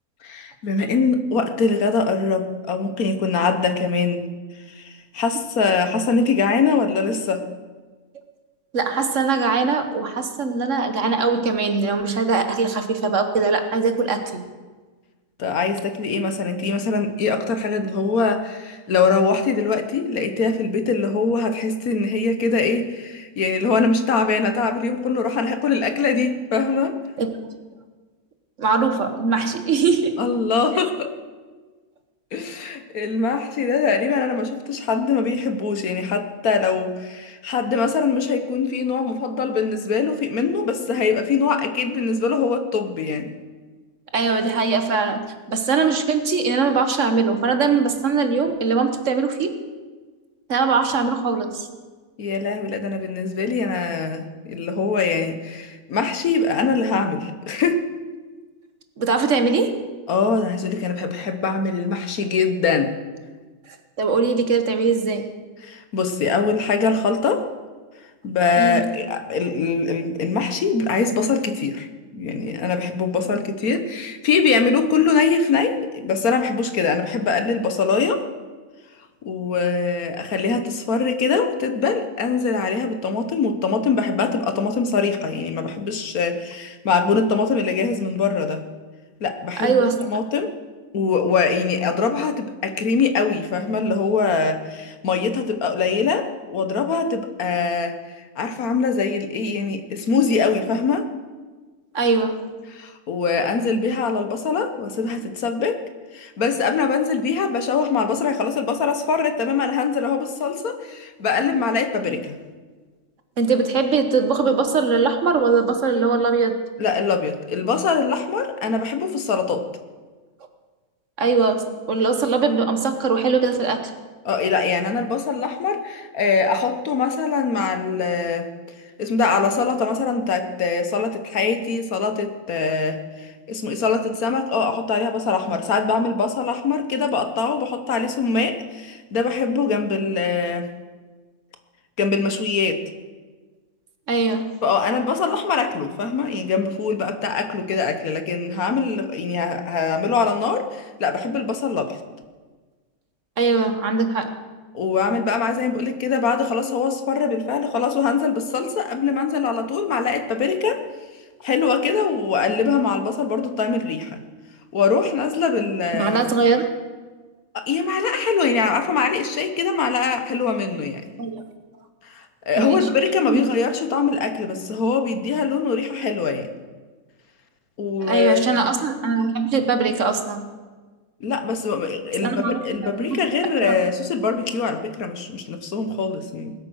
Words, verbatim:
بما ان وقت الغدا قرب او ممكن يكون عدى كمان. حاسه حاسه ان انتي جعانه ولا لسه؟ لا، حاسه ان انا جعانه، وحاسه ان انا جعانه قوي كمان. لو مش عايزه اكل خفيفه بقى وكده، لا عايزه اكل اكل. طب عايز تاكلي ايه مثلا؟ انتي مثلا ايه اكتر حاجه اللي هو لو روحتي دلوقتي لقيتيها في البيت اللي هو هتحسي ان هي كده ايه؟ يعني اللي هو انا مش تعبانه تعب اليوم كله، راح انا هاكل الاكله دي، فاهمه؟ معروفه المحشي. الله. المحشي ده تقريبا انا ما شفتش حد ما بيحبوش، يعني حتى لو حد مثلا مش هيكون فيه نوع مفضل بالنسبه له في منه، بس هيبقى فيه نوع اكيد بالنسبه له هو الطب يعني. ايوه، دي حقيقه فعلا. بس انا مشكلتي ان انا ما بعرفش اعمله، فانا دايما بستنى اليوم اللي مامتي بتعمله فيه. انا ما بعرفش اعمله خالص. يا لهوي، لا ده انا بالنسبه لي انا اللي هو يعني محشي يبقى انا اللي هعمل. بتعرفي تعمليه؟ اه انا عايز اقول لك انا بحب بحب اعمل المحشي جدا. طب قولي لي كده بتعمليه ازاي؟ بصي، اول حاجه الخلطه. ب... امم. ال- ال- المحشي بيبقى عايز بصل كتير، يعني انا بحبه ببصل كتير. في بيعملوه كله ني في ني، بس انا ما بحبوش كده، انا بحب اقلل بصلايه واخليها تصفر كده وتدبل، انزل عليها بالطماطم، والطماطم بحبها تبقى طماطم صريحه، يعني ما بحبش معجون الطماطم اللي جاهز من بره ده. لا بحب ايوه. الطماطم. و- ويعني اضربها تبقى كريمي قوي، فاهمه؟ اللي هو ميتها تبقى قليله واضربها تبقى عارفه عامله زي الايه، يعني سموزي قوي، فاهمه؟ ايوه. وانزل بيها على البصله واسيبها تتسبك. بس قبل ما بنزل بيها بشوح مع البصله، خلاص البصله اصفرت تماما، انا هنزل اهو بالصلصه. بقلب معلقه بابريكا. انت بتحبي تطبخي بالبصل الاحمر ولا البصل اللي هو الابيض؟ لا الابيض، البصل الاحمر انا بحبه في السلطات. ايوه، والبصل الابيض بيبقى مسكر وحلو كده في الاكل. اه إيه، لا يعني انا البصل الاحمر آه، احطه مثلا مع ال اسمه ده على سلطه مثلا بتاعت سلطه حياتي، سلطه آه، اسمه ايه، سلطه سمك، اه احط عليها بصل احمر. ساعات بعمل بصل احمر كده بقطعه وبحط عليه سماق. ده بحبه جنب ال جنب المشويات. ايوه. فاه انا البصل الاحمر اكله، فاهمه؟ يعني جنب فول بقى بتاع اكله كده اكل، لكن هعمل يعني ه- هعمله على النار. لا بحب البصل الابيض. ايوه، عندك حق. واعمل بقى معاه زي ما بقولك كده، بعد خلاص هو اصفر بالفعل خلاص، وهنزل بالصلصه قبل ما انزل على طول معلقه بابريكا حلوه كده، واقلبها مع البصل برضو تطعم الريحه. واروح نازله بال معلقه صغيره. هي معلقه حلوه يعني، عارفه معلقه الشاي كده، معلقه حلوه منه يعني. أيوة. هو ماشي. البابريكا ما بيغيرش طعم الاكل، بس هو بيديها لون وريحه حلوه يعني. ايوه، عشان و انا اصلا انا ما بحبش البابريكا اصلا. لا بس بس انا البابر... بعمل البابريكا غير صوص الباربيكيو على فكره، مش مش نفسهم خالص يعني.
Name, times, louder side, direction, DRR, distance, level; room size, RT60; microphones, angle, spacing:
voice 1, 0.2-4.3 4.7-7.5 15.4-27.0 30.2-31.1 32.3-43.3 52.2-57.8 60.1-62.9 65.6-67.5 68.2-71.9 72.1-78.2 79.2-88.6 89.2-90.5 90.9-101.1 102.7-105.8 106.1-112.4 116.8-119.7 124.2-128.5 129.0-140.7 142.0-142.8 144.6-152.0 154.7-160.9 161.4-164.2 164.7-166.3 167.5-171.0 172.0-176.5 177.8-178.7 181.2-186.5, left 5 dB, 70° left, 8 dB, 1.5 m, -22 dB
voice 2, 8.7-14.4 27.2-27.3 28.6-30.2 44.1-45.2 45.5-49.5 50.5-51.7 59.0-59.8 63.7-65.3 68.6-68.8 89.6-90.1 101.9-102.4 112.1-112.2 113.4-116.6 121.2-123.9 144.1-144.6 153.4-154.3 165.9-166.7 171.2-171.4 172.6-172.9 173.3-173.5 178.0-180.5 182.2-183.2 183.6-183.8, right 4 dB, 55° right, 7 dB, 1.4 m, -21 dB
20.0 x 8.4 x 6.3 m, 1.4 s
omnidirectional pair, 1.6 m